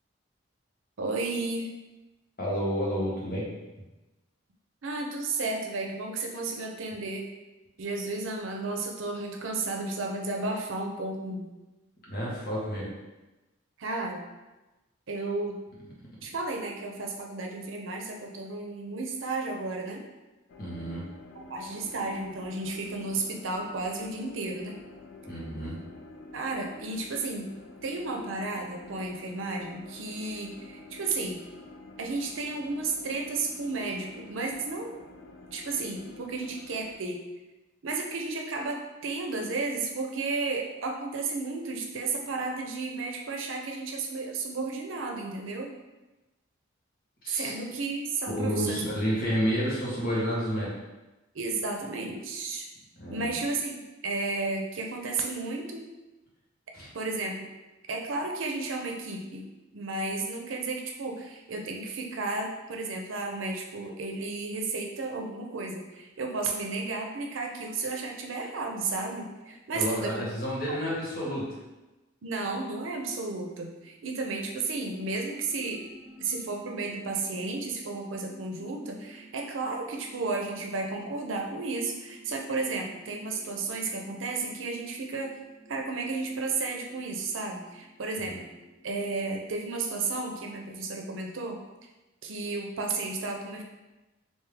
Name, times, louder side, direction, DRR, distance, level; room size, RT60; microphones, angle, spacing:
voice 1, 1.0-1.7 4.8-7.3 7.8-11.5 13.8-14.2 15.1-15.6 16.2-20.0 21.5-24.8 26.3-27.5 27.8-31.4 32.0-34.9 35.5-37.2 37.8-45.7 47.3-48.8 49.3-49.4 51.3-52.7 53.1-55.9 56.9-57.5 57.9-59.4 59.7-70.1 72.2-75.8 76.2-85.3 85.7-88.3 88.8-91.6 92.2-93.6, right 3 dB, 75° right, 2 dB, 0.5 m, -33 dB
voice 2, 2.4-3.5 12.1-12.9 20.6-21.0 25.3-25.8 47.2-47.5 48.3-50.7 53.0-53.3 56.7-56.9 69.7-71.6 88.2-88.4, equal, 50° left, -6 dB, 1.1 m, -30 dB
sound 1, 20.5-36.9, left 3 dB, 75° left, 0.4 m, -49 dB
sound 2, 74.2-90.5, equal, 15° right, 1.1 m, -53 dB
3.4 x 2.7 x 3.3 m, 1.1 s
head